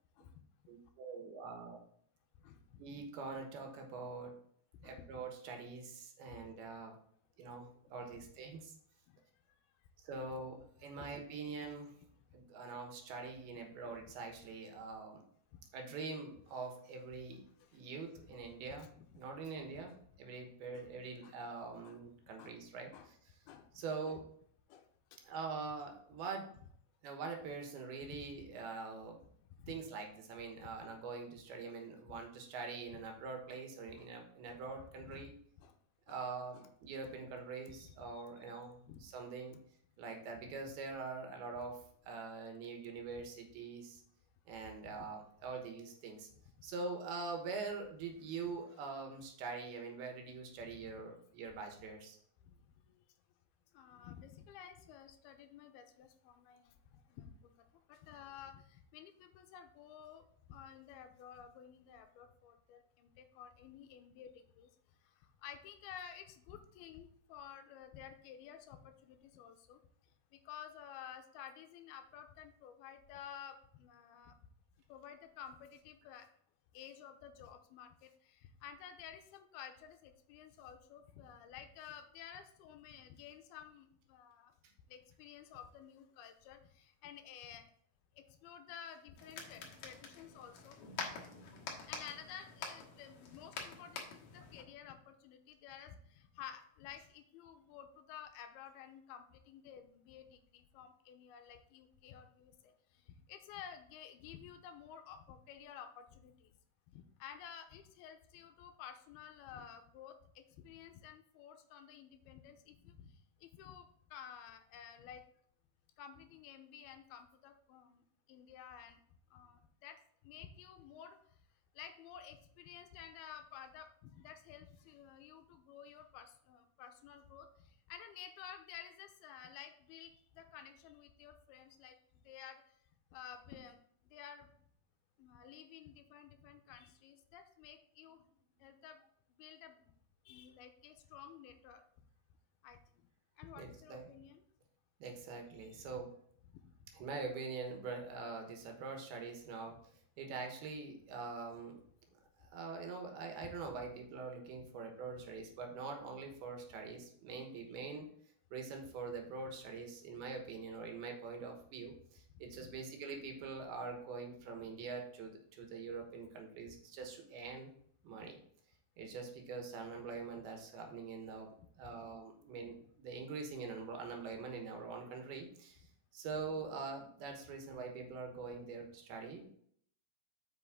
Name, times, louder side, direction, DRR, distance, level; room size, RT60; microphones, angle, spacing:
voice 1, 0.7-1.8 2.8-4.4 4.8-7.0 7.4-8.7 10.0-12.0 12.3-15.2 15.7-17.4 17.7-18.9 19.1-22.9 23.8-24.2 25.2-26.5 27.0-29.2 29.7-35.3 36.1-39.6 40.0-41.8 42.1-44.0 44.5-46.3 46.6-52.2 143.6-144.1 145.0-146.1 147.0-149.8 150.2-151.8 152.4-158.1 158.5-167.7 168.0-168.4 169.0-175.8 176.1-179.5, right 4 dB, 80° right, 3 dB, 3.1 m, -44 dB
voice 2, 2.4-2.8 4.7-5.1 6.3-6.4 8.2-8.3 9.1-9.2 10.3-10.4 10.8-11.1 12.3-12.4 13.9-14.0 17.6-17.8 18.2-19.1 19.4-20.0 20.7-20.9 21.2-21.4 21.8-22.0 22.4-22.6 22.9-23.1 23.5-24.2 24.7-25.4 25.8-25.9 28.0-28.2 29.5-29.8 30.6-30.7 31.8-32.3 32.9-33.0 33.5-33.6 34.0-34.1 34.5-34.6 35.0-35.7 36.1-36.2 36.5-36.7 37.0-37.1 37.7-38.6 38.9-39.0 40.4-40.5 44.6-45.1 46.3-46.5 50.6-50.9 52.4-53.0 53.7-64.7 65.0-69.8 70.3-74.4 74.9-76.3 76.7-84.5 84.9-87.7 88.1-90.8 91.1-91.2 91.9-106.5 106.9-115.2 116.0-118.0 118.3-119.0 119.3-121.2 121.8-132.0 132.2-132.6 133.1-133.8 134.1-134.5 135.2-138.2 138.6-139.0 139.4-139.9 140.3-141.8 142.6-143.1 143.4-144.4 145.6-145.9 146.5-147.1 153.4-153.8 162.5-162.7 171.6-172.0 179.3-179.4, left 9 dB, 90° left, 7 dB, 2.7 m, -53 dB
sound 1, 89.2-94.6, left 5 dB, 70° left, 3.0 m, -47 dB
8.3 x 5.3 x 3.6 m, 0.64 s
omnidirectional pair, 4.4 m